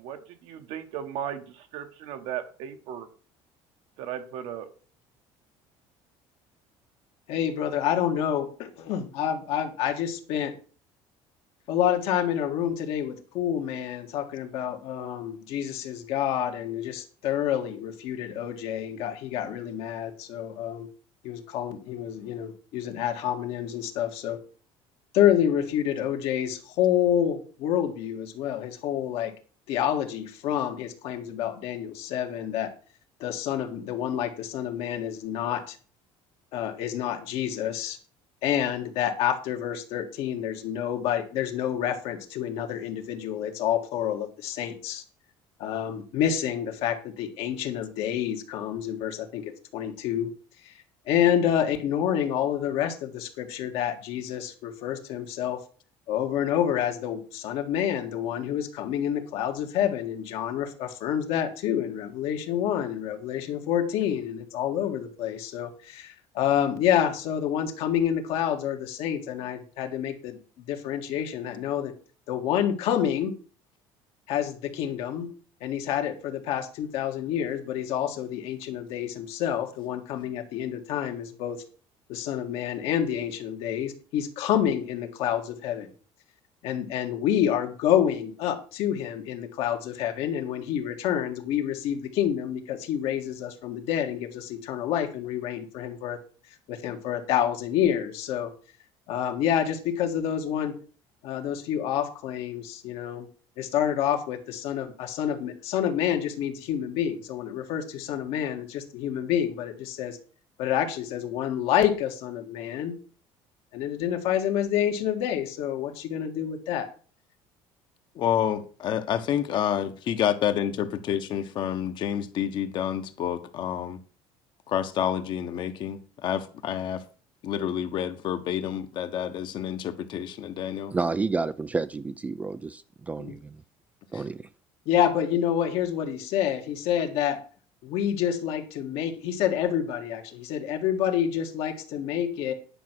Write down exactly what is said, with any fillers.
What did you think of my description of that paper that I put up? Hey, brother, I don't know. I've, I've, I just spent a lot of time in a room today with Cool Man talking about um, Jesus is God, and just thoroughly refuted O J, and got he got really mad. So um, he was calling, he was you know using ad hominems and stuff. So thoroughly refuted O J's whole worldview as well, his whole like theology from his claims about Daniel seven, that the son of the one like the Son of Man is not uh, is not Jesus. And that after verse thirteen, there's nobody, there's no reference to another individual. It's all plural of the saints, um, missing the fact that the Ancient of Days comes in verse, I think it's twenty-two, and uh, ignoring all of the rest of the scripture that Jesus refers to himself over and over as the Son of Man, the one who is coming in the clouds of heaven. And John affirms that too in Revelation one and Revelation fourteen, and it's all over the place. So. Um, yeah, so the ones coming in the clouds are the saints, and I had to make the differentiation that no, that the one coming has the kingdom, and he's had it for the past two thousand years, but he's also the Ancient of Days himself. The one coming at the end of time is both the Son of Man and the Ancient of Days. He's coming in the clouds of heaven, and, and we are going up to him in the clouds of heaven, and when he returns, we receive the kingdom because he raises us from the dead and gives us eternal life, and we reign for him for with him for a thousand years. So um, yeah, just because of those one uh, those few off claims, you know, it started off with the son of a son of son of man just means human being. So when it refers to Son of Man, it's just a human being, but it just says, but it actually says one like a Son of Man, and it identifies him as the Ancient of Days. So what's she going to do with that? Well, I, I think uh, he got that interpretation from James D G Dunn's book, um, Christology in the Making. I've I have literally read verbatim that that is an interpretation of Daniel. No, he got it from ChatGPT, bro. Just don't even, don't even. Yeah, but you know what? Here's what he said. He said that we just like to make, he said everybody actually, he said everybody just likes to make it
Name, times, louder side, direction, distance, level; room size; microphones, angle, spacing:
voice 1, 0.0-3.1 4.0-4.7, right 9 dB, 80° right, 1.6 m, -36 dB
voice 2, 7.3-10.5 11.7-20.9 21.2-24.4 25.1-29.3 29.7-32.7 33.2-35.8 36.5-38.0 38.4-45.0 45.6-50.3 50.6-50.7 51.1-55.6 56.1-71.9 72.3-73.3 74.3-75.3 75.6-81.6 82.1-85.9 86.6-96.2 96.7-98.5 99.1-100.8 101.2-103.3 103.6-110.2 110.6-113.0 113.7-116.9 133.2-133.4 134.9-137.4 137.8-142.5, left 10 dB, 70° left, 1.8 m, -28 dB
voice 3, 118.2-124.0 124.7-127.0 127.4-130.9 134.1-134.2, left 9 dB, 50° left, 1.2 m, -28 dB
voice 4, 130.9-133.6 134.1-134.4, right 4 dB, 15° right, 0.4 m, -30 dB
10.0 x 5.6 x 6.2 m
cardioid pair, 150°, 10 cm